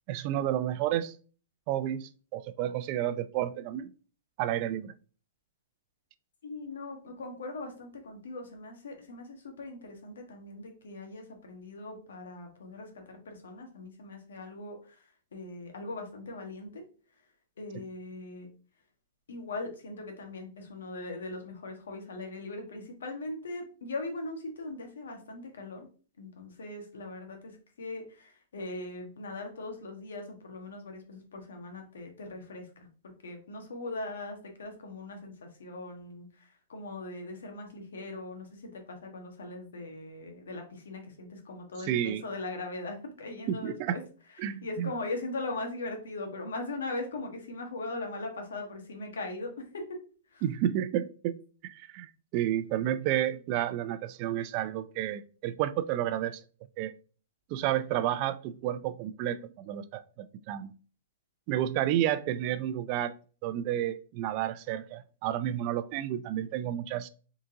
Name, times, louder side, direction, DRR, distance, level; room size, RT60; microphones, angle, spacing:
voice 1, 0.1-1.1 1.7-3.9 4.4-4.9 41.8-42.2 43.5-44.0 44.4-44.9 50.4-56.4 56.8-56.9 57.5-60.7 61.5-63.1 63.4-67.1, right 12 dB, 45° right, 14 dB, 0.3 m, -31 dB
voice 2, 6.4-15.0 15.3-16.8 17.6-18.5 19.3-25.9 26.2-32.9 33.2-44.0 44.4-49.8 50.3-50.4, left 2 dB, 85° left, 3 dB, 1.3 m, -40 dB
3.7 x 3.7 x 2.7 m, 0.38 s
hypercardioid pair, 135°, 0 cm